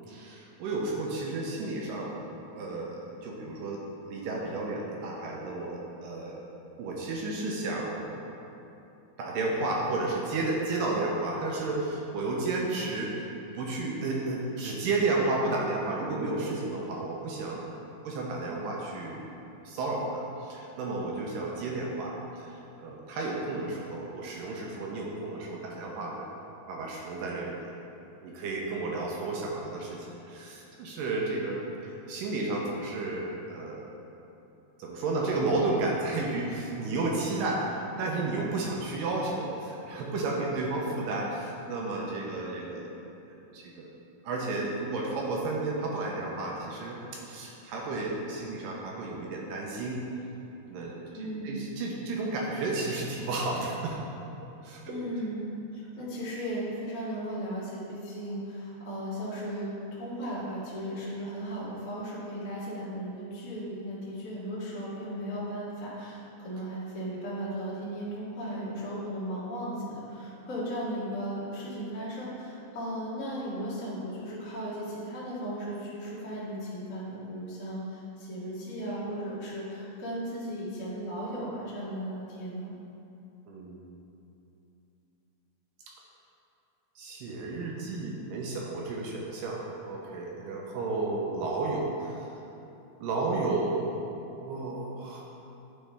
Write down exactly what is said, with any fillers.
我有时候其实心理上，呃，就比如说离家比较远的大孩子，我呃，我其实是想打电话或者是接的接到电话，但是我又坚持不去，呃呃，只接电话不打电话。如果没有事情的话，我不想不想打电话去骚扰他，那么我就想接电话。呃，他有空的时候，我使用是说你有空的时候打电话，爸爸始终在这里，你可以跟我聊所有想聊的事情。就是这个心理上总是呃，怎么说呢？这个矛盾感在于你又期待，但是你又不想去要求，不想给对方负担。那么这个这个这个，而且如果超过三天他不来电话，其实还会心理上还会有一点担心。那这这这这种感觉其实挺不好的。嗯嗯，那其实也非常能够了解，毕竟呃，像是通话的话，其实也是一个很好的方式，可以拉近两个人的距离。那的确，很多时候并没有办法，可能孩子也没办法做到天天通话，有时候可能忙忘记了，会有这样的一个事情发生。呃，那有没有想过，就是靠一些其他的方式去抒发你的情感呢？比如像写日记啊，或者是跟自己以前的老友啊这样聊聊天呢？嗯，写日记没想过这个选项，OK。然后老友，老友，哦，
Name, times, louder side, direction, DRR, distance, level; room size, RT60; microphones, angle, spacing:
voice 1, 0.1-2.1 2.5-6.5 6.8-8.3 9.2-17.7 18.0-19.3 19.7-26.3 26.7-27.6 28.2-34.0 34.8-42.9 43.3-43.9 44.2-50.0 50.7-54.0 54.6-55.0 83.5-83.8 87.0-92.3 93.0-94.0 94.4-95.2, right 2 dB, 80° right, -2 dB, 2.2 m, -32 dB
voice 2, 51.1-51.6 54.8-82.7, equal, 75° left, -8 dB, 0.7 m, -36 dB
10.0 x 4.2 x 3.4 m, 2.9 s
omnidirectional pair, 4.3 m